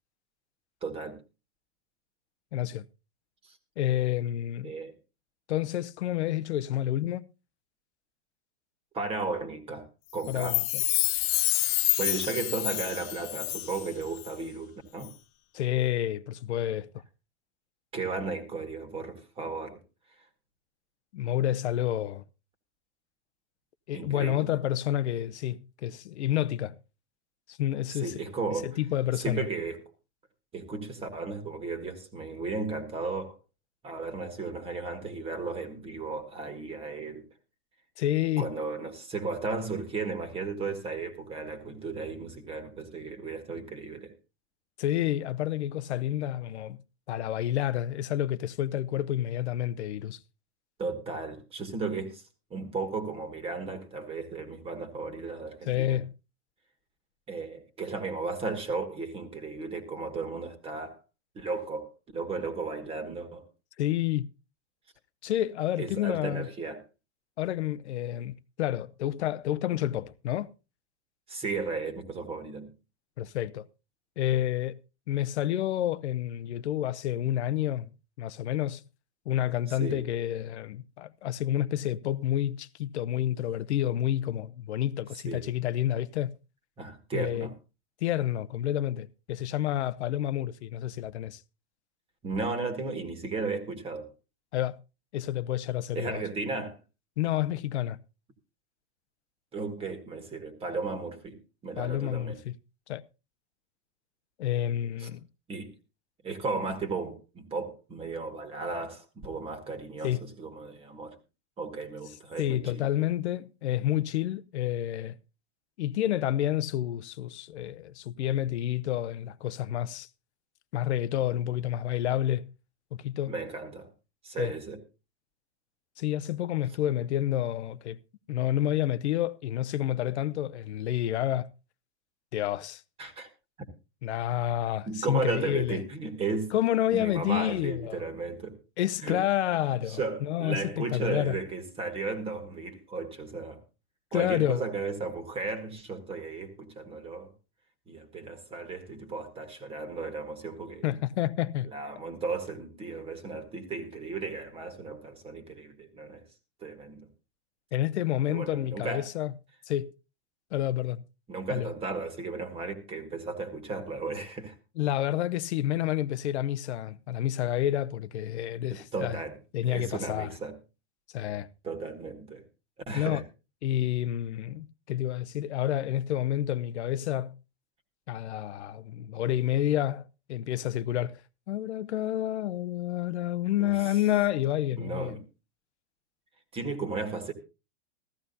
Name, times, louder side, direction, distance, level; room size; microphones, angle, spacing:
voice 1, 0.8-1.2 3.4-3.6 4.6-4.9 8.9-9.9 10.1-10.6 11.7-15.1 17.9-19.8 23.9-24.5 27.9-28.8 29.2-29.8 30.5-33.4 33.8-37.3 38.4-44.1 50.8-52.2 52.5-56.0 57.3-61.0 61.3-61.9 62.1-63.4 65.8-66.8 71.3-72.7 79.7-80.0 85.2-85.5 86.8-87.5 92.2-94.1 95.9-96.8 99.5-101.4 101.6-102.4 105.0-105.1 105.5-105.7 106.2-111.1 111.6-112.8 123.3-123.9 124.2-124.8 133.0-133.3 134.9-136.5 136.9-138.6 139.0-139.2 139.9-143.6 144.1-147.3 147.9-151.0 151.6-156.2 156.6-157.1 158.3-159.1 161.3-164.5 168.7-169.4 169.6-170.6 171.6-172.4 172.9-173.2 183.6-184.0 184.7-185.2 186.5-187.3, right 4 dB, 15° right, 1.7 m, -35 dB
voice 2, 2.5-2.8 3.8-4.7 5.5-7.3 10.3-10.8 15.5-16.9 21.1-22.2 23.9-26.7 27.5-28.1 28.6-29.5 38.0-38.5 44.8-46.8 47.1-50.2 55.7-56.1 63.8-64.3 65.2-66.5 67.4-70.5 73.2-73.7 74.2-74.8 75.1-77.9 78.2-78.8 79.3-86.3 87.1-87.5 88.0-91.4 94.5-94.8 95.1-96.2 97.2-98.0 101.8-102.5 102.9-103.0 104.4-105.2 110.0-110.2 112.4-115.1 115.8-120.1 120.7-122.5 123.0-123.3 124.4-124.5 126.0-128.0 128.3-131.5 132.3-132.8 134.0-135.8 136.5-138.0 138.8-141.4 144.1-144.6 150.8-151.7 157.7-159.3 159.7-159.9 160.5-161.0 161.5-161.7 164.8-169.2 169.5-170.3 171.1-171.5 172.9-173.2 173.6-177.4 178.1-180.0 180.3-181.2 181.5-185.1, left 12 dB, 80° left, 0.7 m, -29 dB
Chime, 10.3-13.9 14.2-14.3, left 17 dB, 35° left, 0.8 m, -28 dB
15.5 x 14.5 x 2.7 m
supercardioid pair, 150°, 33 cm